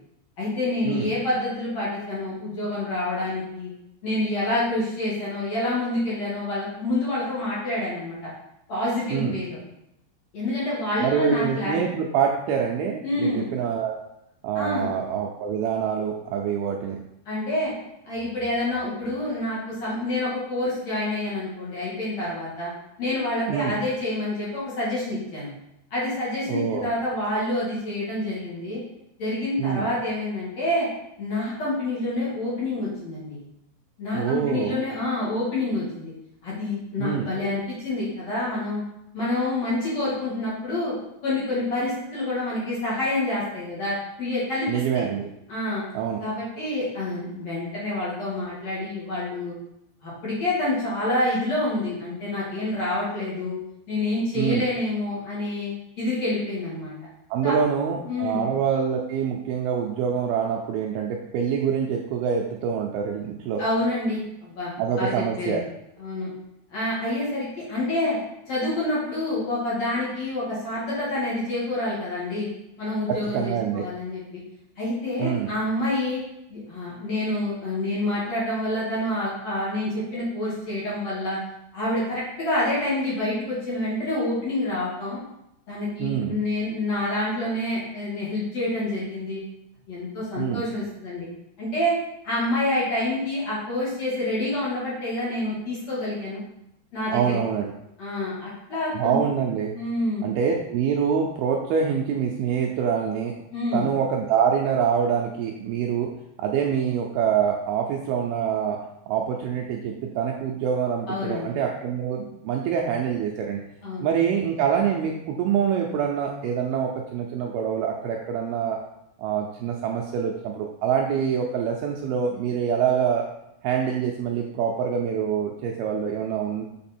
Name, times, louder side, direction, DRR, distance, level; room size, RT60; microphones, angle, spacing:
voice 1, 0.4-3.7 4.0-8.3 8.7-9.6 10.3-11.8 13.0-13.5 14.5-14.9 17.3-17.7 18.1-22.7 23.0-25.5 25.9-28.8 29.2-30.9 31.2-33.4 34.0-36.1 36.4-38.8 39.1-40.9 41.2-45.1 45.5-45.8 46.2-49.5 50.0-53.5 53.9-55.7 56.0-56.9 57.4-57.6 58.0-58.5 63.6-64.7 65.0-65.6 66.0-66.3 66.7-68.2 68.5-72.5 72.8-74.4 74.8-76.2 76.5-81.4 81.7-85.2 85.7-89.4 89.9-91.3 91.6-91.9 92.2-96.4 96.9-97.4 98.0-99.2 99.7-100.3 103.5-103.9 111.1-111.6 113.8-114.1, left 1 dB, 45° left, -8 dB, 2.6 m, -27 dB
voice 2, 9.1-9.4 11.0-14.0 14.4-17.0 23.5-23.7 26.5-26.9 29.6-29.9 34.1-34.8 37.0-37.3 44.7-45.3 45.9-46.2 54.4-54.6 57.3-63.6 64.8-65.6 73.3-73.8 75.2-75.5 86.0-86.4 90.4-90.6 97.1-97.7 98.9-99.7 100.2-103.3 103.7-106.1 106.4-108.8 109.1-113.6 114.0-118.8 119.2-123.2 123.6-126.7, right 7 dB, 90° right, 0 dB, 2.1 m, -25 dB
6.6 x 6.1 x 4.3 m, 0.84 s
omnidirectional pair, 5.1 m